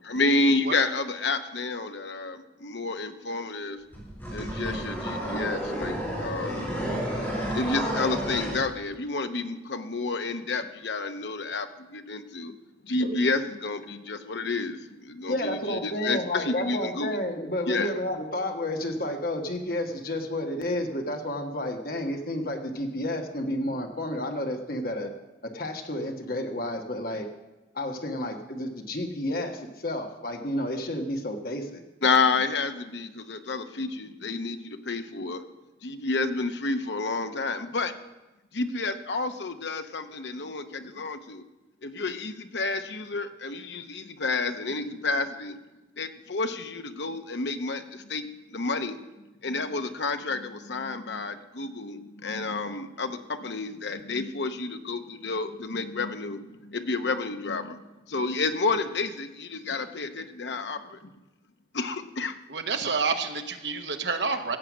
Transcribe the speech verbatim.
I mean, you what? got other apps now that are more informative than just your G P S. Like, um, and just other things out there. If you want to be, become more in depth, you gotta know the app to get into. G P S is gonna be just what it is. It's yeah, that's what I'm saying. Like, that's what I'm saying. But yeah. we never had a thought where it's just like, oh, G P S is just what it is. But that's why I'm like, dang, it seems like the G P S can be more informative. I know there's things that are attached to it, integrated wise, but like, I was thinking like the, the G P S itself, like, you know, it shouldn't be so basic. Nah, it has to be, because there's other features they need you to pay for. G P S has been free for a long time, but G P S also does something that no one catches on to. If you're an E-ZPass user, if you use E-ZPass in any capacity, it forces you to go and make money, to stake the money. And that was a contract that was signed by Google and um, other companies that they force you to go through their, to make revenue. It'd be a revenue driver. So it's more than basic. You just got to pay attention to how it operates. Well, that's an option that you can usually turn off, right?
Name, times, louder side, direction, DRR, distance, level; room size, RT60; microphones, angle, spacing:
voice 1, 0.0-3.8 4.3-6.7 7.5-12.6 12.8-17.1 17.7-17.9 32.0-35.4 35.8-37.9 38.5-41.4 41.8-45.6 46.0-49.0 49.4-57.8 58.1-61.1 61.7-62.4, left 3 dB, 75° left, 8 dB, 0.9 m, -30 dB
sound 1, 3.9-8.6, equal, 15° left, 4.0 m, -31 dB
voice 2, 15.3-25.1 25.5-27.3 27.7-31.8, left 1 dB, 50° left, 3 dB, 1.5 m, -31 dB
voice 3, 62.5-64.6, right 4 dB, 75° right, 6 dB, 1.2 m, -28 dB
15.5 x 7.8 x 6.2 m, 1.0 s
head